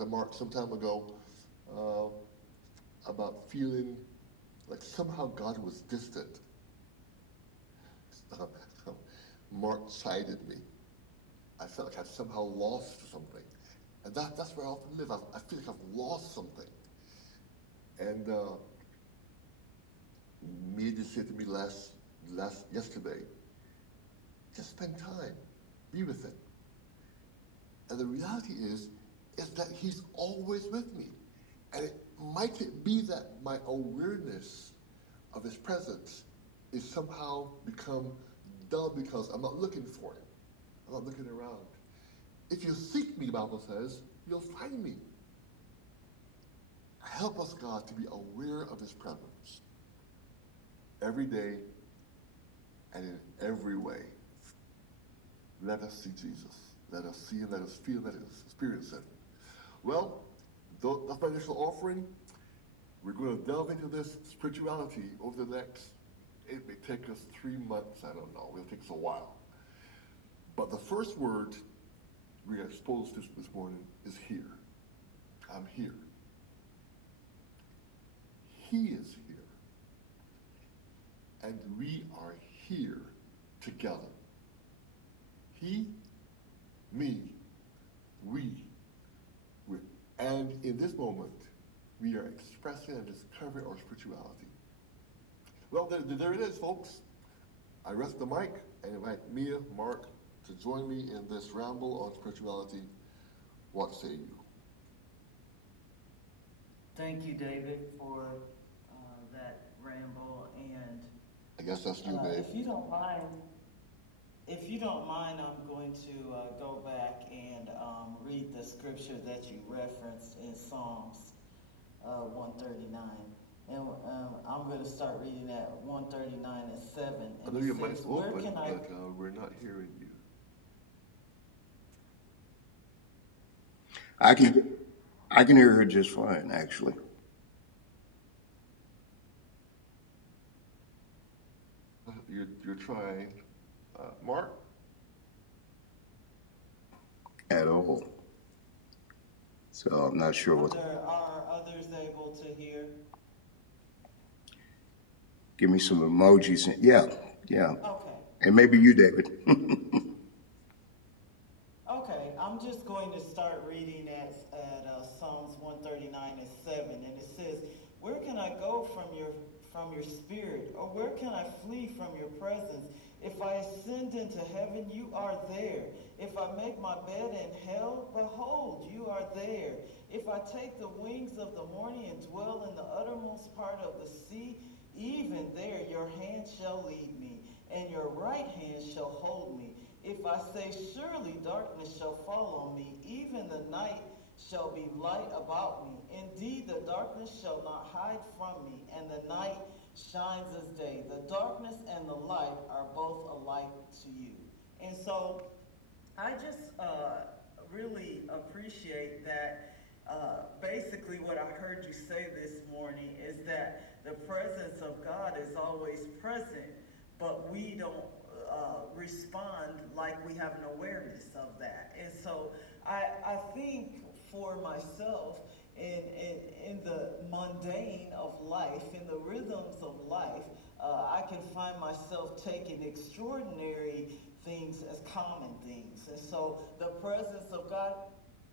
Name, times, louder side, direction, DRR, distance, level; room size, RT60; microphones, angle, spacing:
voice 1, 0.0-2.2 3.0-4.0 4.7-6.3 7.8-10.6 11.6-13.8 14.0-16.7 17.1-17.4 18.0-18.6 20.4-21.9 22.2-23.3 24.5-25.4 25.9-26.4 27.9-28.9 29.3-31.2 31.7-34.7 35.3-36.2 36.7-38.1 38.4-40.2 40.9-41.7 42.0-42.1 42.5-44.0 44.3-45.0 47.0-49.6 51.0-51.6 52.9-54.2 54.4-54.5 55.6-59.1 59.4-60.1 60.7-62.1 63.0-65.9 66.5-69.4 69.7-70.1 70.5-71.6 72.4-74.6 75.4-76.0 78.5-79.4 81.4-83.1 83.6-84.1 85.6-85.9 86.9-87.3 88.2-88.6 89.7-89.8 90.2-91.5 92.0-94.5 95.7-97.0 97.8-98.5 98.8-100.0 100.4-102.9 103.7-104.4 111.6-112.5 127.5-130.2 142.1-143.4 143.9-144.5, right 5 dB, 60° right, 7 dB, 2.0 m, -39 dB
voice 2, 107.0-108.4 108.9-111.0 112.0-113.3 114.5-121.2 122.0-123.3 123.6-128.7 150.5-152.9 157.8-158.2 158.6-158.7 161.9-204.4 204.8-205.4 206.2-207.3 207.6-237.9, left 2 dB, 90° left, 1 dB, 7.6 m, -40 dB
voice 3, 133.9-134.6 135.3-136.9 147.5-148.0 149.7-150.7 155.6-157.1 157.5-157.8 158.4-160.0, left 3 dB, 20° left, 11 dB, 0.7 m, -22 dB
24.0 x 22.0 x 8.1 m, 0.79 s
omnidirectional pair, 1.8 m